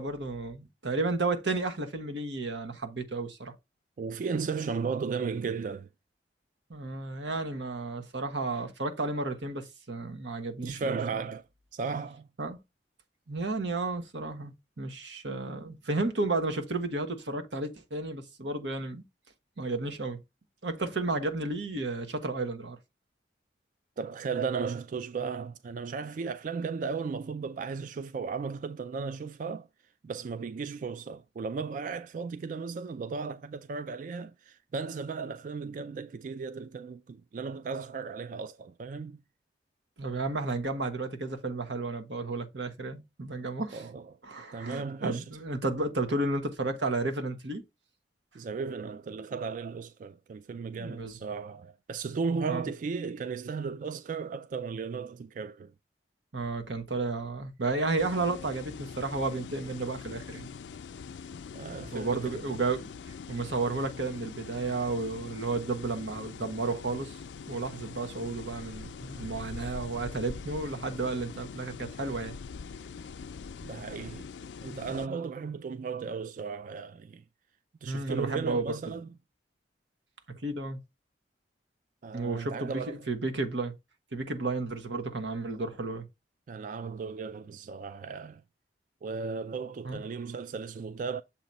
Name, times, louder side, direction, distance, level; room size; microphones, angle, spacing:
voice 1, 0.0-3.5 6.7-11.2 12.4-12.6 13.3-19.0 19.6-20.2 20.6-22.8 40.0-43.9 44.2-47.6 50.8-51.2 52.5-52.7 56.3-60.5 61.9-62.9 63.3-67.2 67.5-72.4 77.9-78.8 80.4-80.8 82.1-83.7 84.1-86.1 89.8-90.0, right 3 dB, 90° right, 1.1 m, -32 dB
voice 2, 4.0-5.9 10.6-11.5 11.7-12.3 24.0-29.7 30.0-39.2 43.7-44.2 44.5-45.2 48.3-55.7 61.5-62.4 73.6-74.3 74.6-77.2 77.8-79.1 82.0-83.0 85.5-85.6 86.5-88.4 89.0-91.2, right 5 dB, 50° right, 0.3 m, -35 dB
sound 1, 58.0-75.1, left 5 dB, 85° left, 0.4 m, -43 dB
7.2 x 2.9 x 5.2 m
head